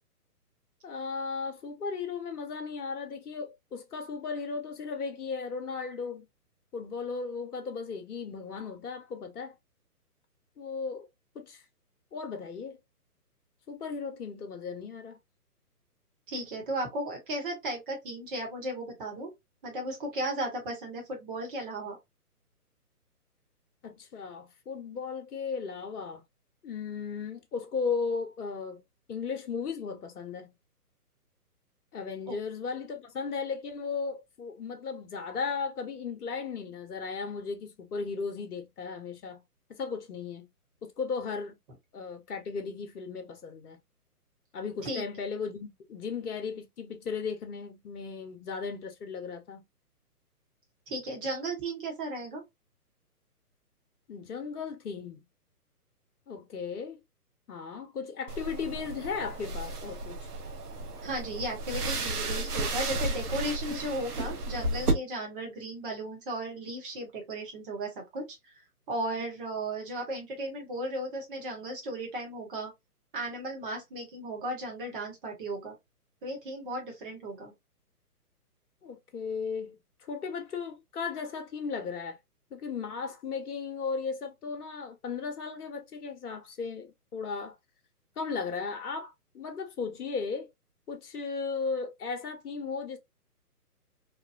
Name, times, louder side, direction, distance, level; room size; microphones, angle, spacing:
voice 1, 0.8-6.3 6.7-9.6 10.6-11.1 11.3-11.6 12.1-12.8 13.7-15.2 23.8-26.2 26.6-28.8 29.1-30.5 31.9-39.4 39.7-40.5 40.8-41.6 41.9-43.8 44.5-49.6 54.1-55.2 56.3-57.0 57.5-60.2 78.8-79.8 80.1-82.2 82.5-87.6 88.2-90.5 90.9-93.0, left 5 dB, 70° left, 0.9 m, -36 dB
voice 2, 16.3-19.3 19.6-22.0 32.3-32.4 44.8-45.0 50.9-52.4 61.0-68.5 68.9-72.7 73.1-75.7 76.2-77.5, right 1 dB, 35° right, 1.2 m, -35 dB
sound 1, 58.3-64.9, right 2 dB, 75° right, 1.0 m, -33 dB
2.9 x 2.3 x 2.4 m
hypercardioid pair, 145°, 47 cm